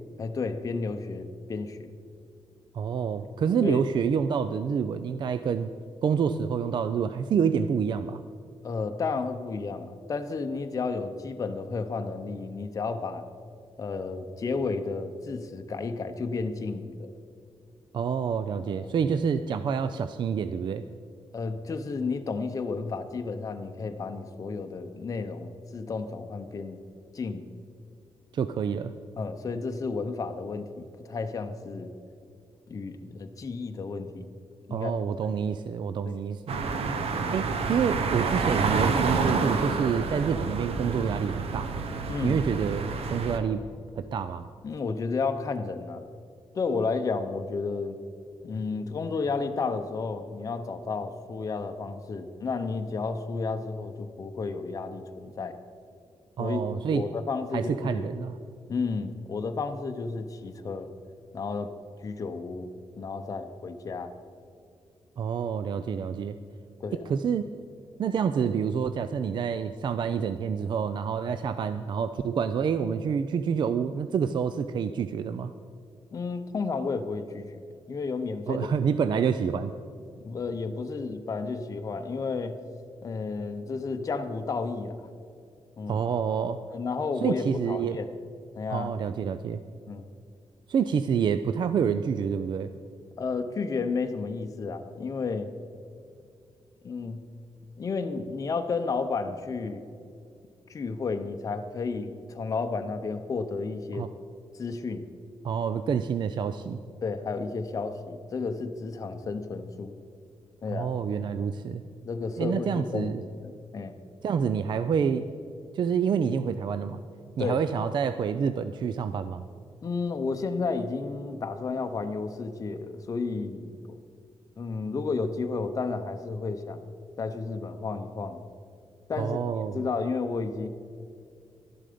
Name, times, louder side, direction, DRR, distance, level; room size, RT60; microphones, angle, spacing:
voice 1, 0.2-1.9 3.6-3.9 8.6-13.3 13.8-17.1 18.6-18.9 21.3-26.8 27.1-27.5 29.2-31.9 32.7-34.3 34.7-34.9 36.1-36.2 42.1-42.4 44.6-46.0 46.5-48.0 48.4-55.6 56.4-56.6 56.9-58.1 58.7-60.9 61.3-61.7 62.0-64.1 66.8-67.0 76.1-77.6 77.9-78.7 80.1-82.6 83.0-85.0 85.8-86.0 86.7-88.1 88.5-88.9 89.9-90.1 93.2-95.5 96.8-97.2 97.8-99.8 100.7-104.1 104.5-105.1 107.0-110.0 110.6-110.9 112.0-113.2 113.4-114.0 117.4-117.6 119.8-124.0 124.6-126.8 127.2-128.4 129.1-129.4 129.7-130.7, left 4 dB, 35° left, 6 dB, 0.7 m, -32 dB
voice 2, 2.7-5.7 6.0-8.2 17.9-20.8 28.3-28.9 34.7-36.4 37.3-41.7 42.2-43.6 44.0-44.5 56.4-57.0 57.5-58.3 65.2-66.3 66.9-67.5 68.0-75.5 78.5-79.7 85.9-86.6 87.2-88.0 88.7-89.6 90.7-92.7 103.9-104.1 105.4-106.8 110.7-111.8 112.4-113.2 114.2-115.3 115.7-117.0 117.4-119.5 129.2-129.8, right 7 dB, 50° right, 11 dB, 0.4 m, -27 dB
sound 1, 36.5-43.4, right 4 dB, 80° right, 1.0 m, -28 dB
12.0 x 11.5 x 5.0 m, 2.4 s
wide cardioid pair, 180°, 10 cm